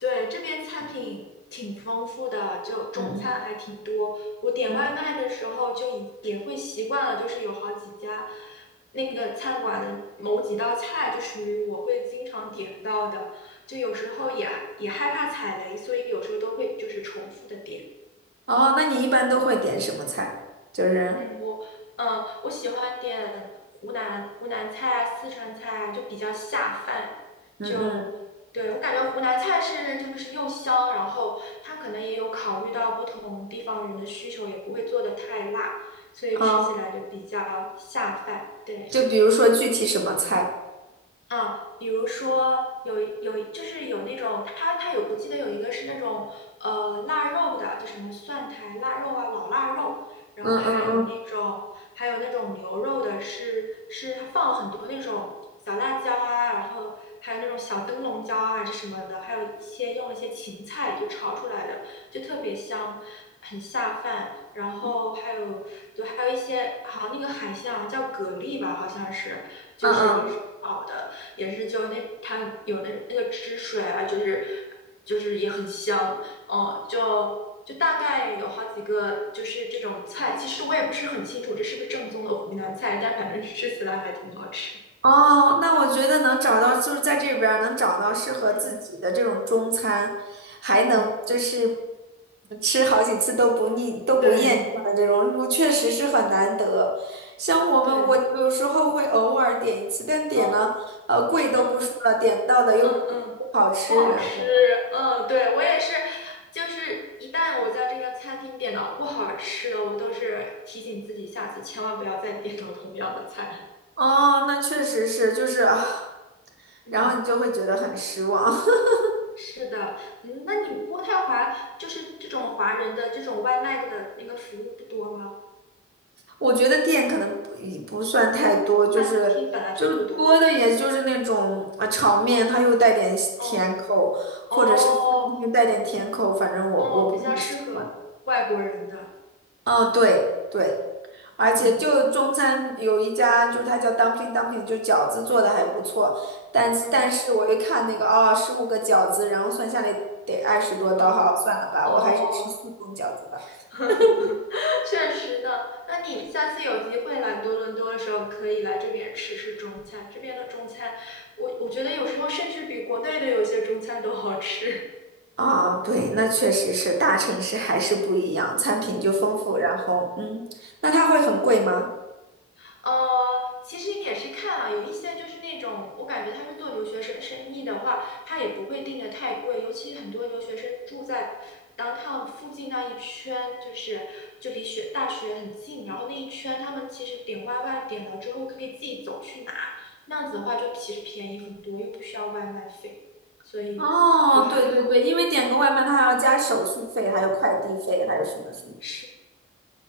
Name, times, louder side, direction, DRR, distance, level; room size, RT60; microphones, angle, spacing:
voice 1, 0.0-8.6 8.9-17.8 21.2-23.5 23.8-27.1 27.6-28.0 28.5-38.9 41.3-50.0 50.4-55.3 55.7-70.3 70.6-74.6 75.1-77.3 77.7-84.8 88.5-88.6 90.8-91.1 94.2-94.6 97.8-98.1 100.3-100.6 101.5-101.8 102.8-103.3 103.9-113.6 116.9-117.2 119.4-125.3 128.4-128.6 128.9-130.3 133.4-133.7 134.5-135.3 136.8-137.9 138.3-139.1 141.4-141.7 145.3-145.4 146.8-147.0 151.0-151.1 151.8-152.5 153.7-164.8 169.3-169.5 172.6-192.9 193.5-193.9 194.3-194.6 198.8-199.1, left 2 dB, 75° left, 2 dB, 1.2 m, -29 dB
voice 2, 3.0-3.3 18.5-20.3 20.7-21.2 27.6-28.0 36.4-36.7 38.9-40.5 50.4-51.0 69.8-70.3 85.0-90.1 90.4-91.7 92.5-100.7 101.1-102.9 103.5-104.2 114.0-116.1 116.9-119.1 126.4-129.3 129.8-134.8 135.4-137.3 137.7-137.8 139.7-140.2 140.5-140.7 141.4-150.0 150.3-152.2 152.8-153.4 154.0-154.1 165.4-170.5 170.8-171.9 193.8-198.7, right 1 dB, 65° right, 3 dB, 1.0 m, -21 dB
7.5 x 2.6 x 5.7 m, 1.0 s
head